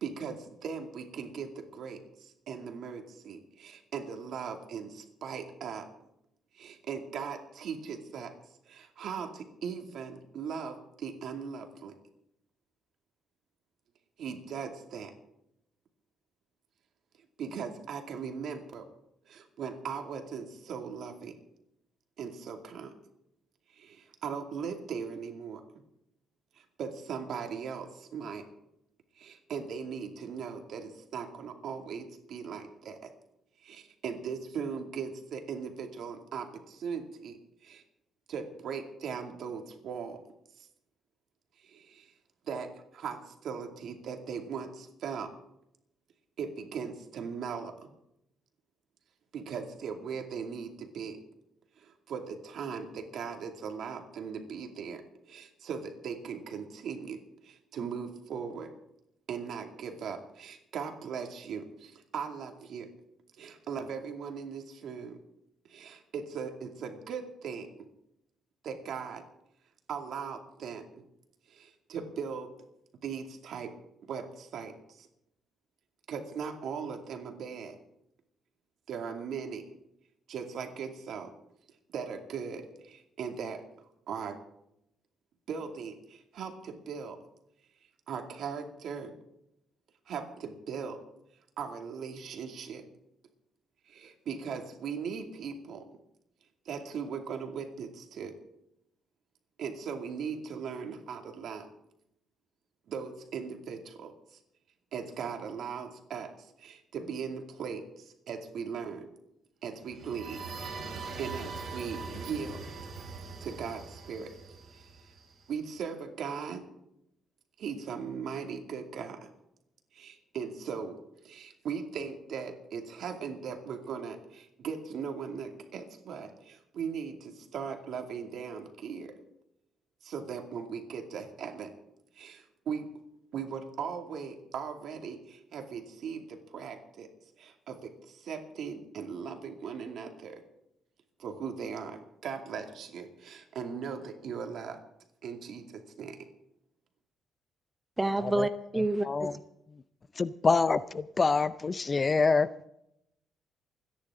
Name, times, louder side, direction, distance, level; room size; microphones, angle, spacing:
voice 1, 0.0-5.9 6.5-8.3 8.7-11.9 14.2-15.1 17.4-18.9 19.3-21.4 22.2-22.9 23.7-25.6 26.6-28.4 29.2-33.1 33.6-37.8 38.3-40.2 40.6-40.7 41.6-42.1 42.4-45.3 46.4-47.9 49.3-51.2 51.8-55.0 55.3-58.7 59.3-62.9 63.4-65.2 65.7-67.9 68.6-69.2 69.9-70.8 71.5-72.5 73.0-73.7 74.0-75.1 76.1-77.8 78.9-79.7 80.3-81.3 81.9-83.6 84.1-84.4 85.5-87.2 88.1-89.2 90.1-91.0 91.6-92.8 93.9-95.8 96.6-98.3 99.6-101.7 102.9-104.4 104.9-109.1 109.6-110.4 111.2-112.6 113.4-114.3 114.7-114.8 115.5-116.7 117.6-119.3 119.9-129.1 130.0-131.7 132.1-132.9 133.3-137.1 137.4-140.4 141.2-144.8 145.2-146.2, right 6 dB, 70° right, 2.5 m, -39 dB
sound 1, 109.8-115.6, right 4 dB, 55° right, 5.2 m, -42 dB
voice 2, 148.0-149.4, right 2 dB, 15° right, 0.9 m, -29 dB
voice 3, 150.2-152.5, left 4 dB, 35° left, 0.5 m, -26 dB
28.5 x 10.5 x 3.8 m
cardioid pair, 90°, 0 cm